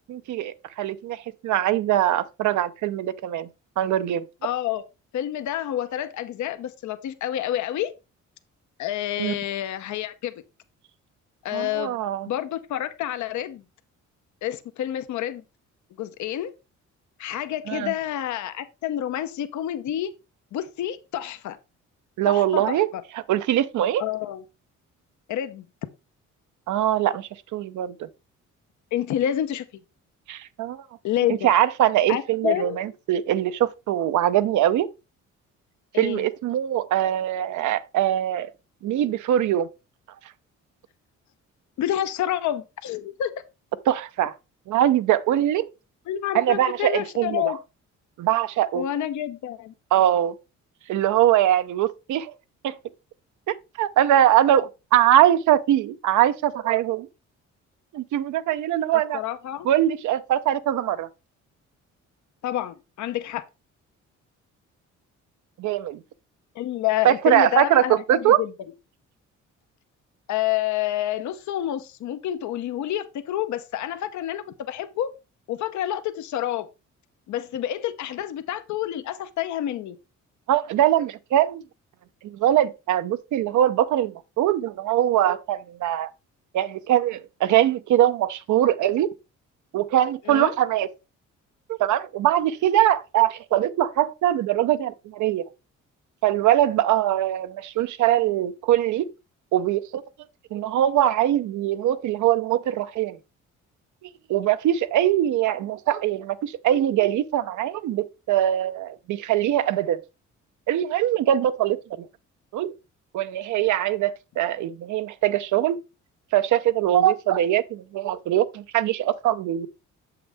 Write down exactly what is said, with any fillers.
انتي خليتيني احس ان انا عايزه اتفرج على الفيلم ده كمان. هانجر جيم. اه الفيلم ده هو ثلاث اجزاء بس لطيف قوي قوي قوي. آه هيعجبك. آه اه. برضو اتفرجت على ريد، اسم فيلم اسمه ريد، جزئين، حاجة كده مم. اكشن رومانسي كوميدي. بصي تحفة لا تحفة والله. تحفة. قلتي لي اسمه ايه؟ اه ريد، اه لا ما شفتوش برضه. انت لازم تشوفيه، اه. انتي لازم. عارفه انا ايه الفيلم اكشن. الرومانسي اللي شفته وعجبني قوي؟ فيلم ايه؟ اسمه آه آه مي بيفور يو. بتاع الشراب. تحفه. عايزه اقول لك انا انا عارفة بعشق بتاع الفيلم ده، الشراب. بعشقه. وانا جدا. اه اللي هو يعني بصي انا انا عايشه فيه، عايشه معاهم. انت متخيله اللي هو انا الصراحة كل ش- اتفرجت عليه كذا مره. طبعا عندك حق. جامد. ال- الفيلم فاكره ده فاكره انا قصته؟ بحبه جدا. آه نص ونص، ممكن تقوليهولي افتكره، بس انا فاكره ان انا كنت بحبه وفاكره لقطه الشراب، بس بقيه الاحداث بتاعته للاسف تايهه مني. اه ده لما كان الولد، آه، بصي اللي هو البطل المفروض ان هو كان، آه، يعني كان غني كده ومشهور قوي وكان كله امم حماس. تمام. وبعد كده آه، حصلت له حادثه بدراجه ناريه، فالولد بقى مشلول شلل كلي وبيخطط ان هو عايز يموت اللي هو الموت الرحيم. ومفيش اي مسا... يعني مفيش اي جليسه معاه بت... بيخليها ابدا. المهم جت بطلتنا المفروض وان هي عايزه تت- ان هي محتاجه شغل، فشافت الوظيفه ديت ان هي تروح محدش اصلا بي...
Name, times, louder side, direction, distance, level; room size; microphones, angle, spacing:
voice 1, 0.1-3.5 3.8-4.3 9.2-9.3 11.5-12.3 17.7-17.9 22.2-22.9 23.3-24.0 26.7-28.1 30.3-30.8 31.4-34.9 36.0-38.5 38.8-39.7 43.9-44.3 44.7-45.6 46.3-47.4 48.2-48.8 49.9-50.3 50.9-52.3 52.6-52.7 53.8-57.1 57.9-59.2 59.6-61.1 65.6-66.0 67.0-67.8 68.1-68.4 80.5-81.6 82.2-86.1 86.5-89.1 89.7-90.9 91.7-95.4 96.2-99.1 99.5-100.0 100.5-103.2 104.0-110.0 110.7-112.1 112.5-112.7 113.1-115.8 116.3-119.7, right 12 dB, 75° right, 0.7 m, -22 dB
voice 2, 4.4-4.8 5.1-7.9 8.8-10.3 11.4-12.0 12.3-13.6 14.4-15.4 16.0-16.5 17.2-20.1 20.5-21.6 22.3-23.0 24.0-24.4 25.3-25.6 28.9-29.6 31.0-31.5 32.1-32.8 35.9-36.3 41.8-43.3 46.1-47.6 48.7-49.7 58.9-59.7 62.4-63.4 66.5-68.5 70.3-75.1 75.5-76.7 77.3-80.0 90.3-90.6, left 12 dB, 70° left, 0.7 m, -28 dB
7.2 x 5.8 x 3.4 m
cardioid pair, 90°, 30 cm